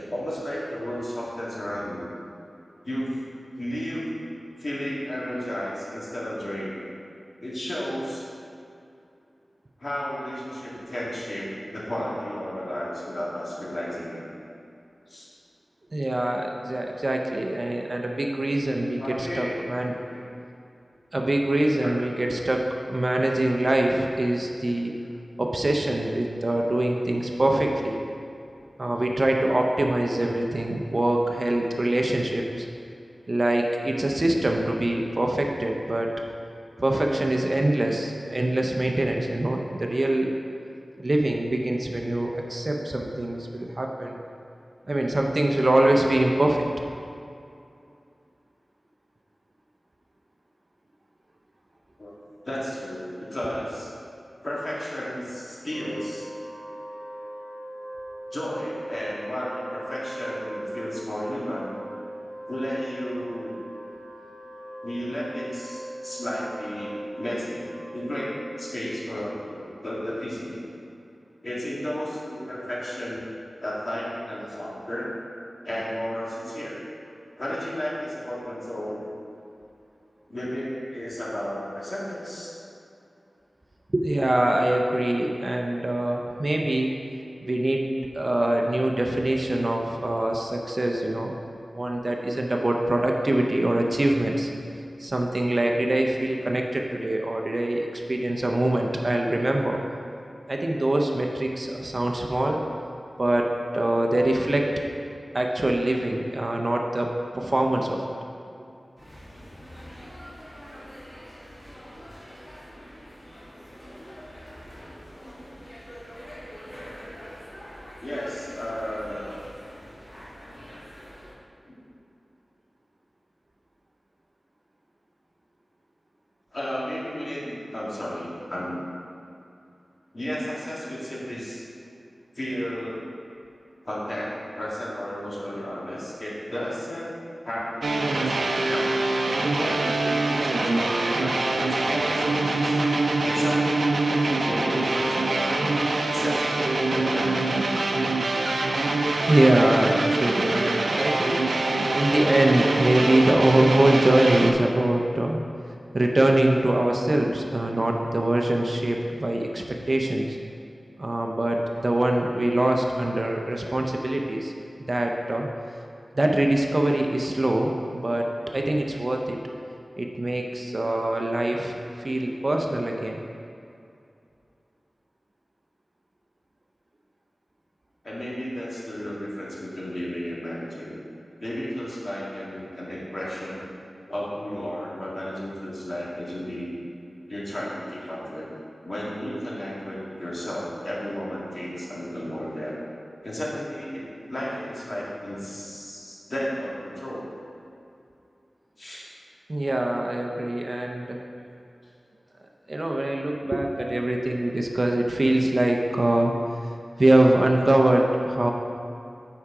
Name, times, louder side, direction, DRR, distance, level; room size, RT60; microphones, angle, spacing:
voice 1, 0.0-2.1 2.8-3.2 3.6-4.1 4.6-6.8 7.4-8.3 9.8-14.2 15.1-15.3 19.0-19.6 20.1-20.2 21.8-21.9 52.0-52.1 52.5-53.9 54.4-56.3 58.3-61.8 62.5-63.6 64.8-67.6 67.9-70.7 71.4-73.3 73.6-75.1 75.6-76.8 77.4-79.1 80.3-82.5 118.0-119.3 121.7-121.8 126.5-128.8 130.1-131.6 132.4-133.0 133.9-137.1 137.4-138.9 139.6-142.8 143.2-144.1 144.4-145.7 146.1-147.6 178.0-181.0 181.4-183.6 184.1-186.7 187.3-188.5 188.8-192.8 193.2-197.2 198.8-199.1, equal, 45° left, -6 dB, 1.9 m, -33 dB
voice 2, 15.9-19.9 21.1-24.9 25.4-28.0 28.8-32.7 33.3-36.1 36.8-40.3 41.0-44.2 44.9-46.6 83.9-86.9 87.4-87.8 88.1-91.3 91.7-94.5 95.0-99.8 100.5-102.6 103.2-103.5 103.7-104.7 105.3-108.0 149.3-151.4 151.9-155.4 155.9-160.3 161.0-164.5 164.9-165.5 166.1-167.7 168.0-169.4 170.0-173.2 199.5-201.2 202.7-206.3 207.0-208.5, right 1 dB, 40° right, 1 dB, 0.6 m, -24 dB
Wind instrument woodwind instrument, 55.6-69.0, right 1 dB, 65° right, 1.7 m, -39 dB
sound 1, 109.0-121.3, equal, 15° left, 1.9 m, -44 dB
sound 2, 137.8-154.5, right 2 dB, 90° right, 0.5 m, -24 dB
8.4 x 4.8 x 4.9 m, 2.6 s
wide cardioid pair, 85°, 0 cm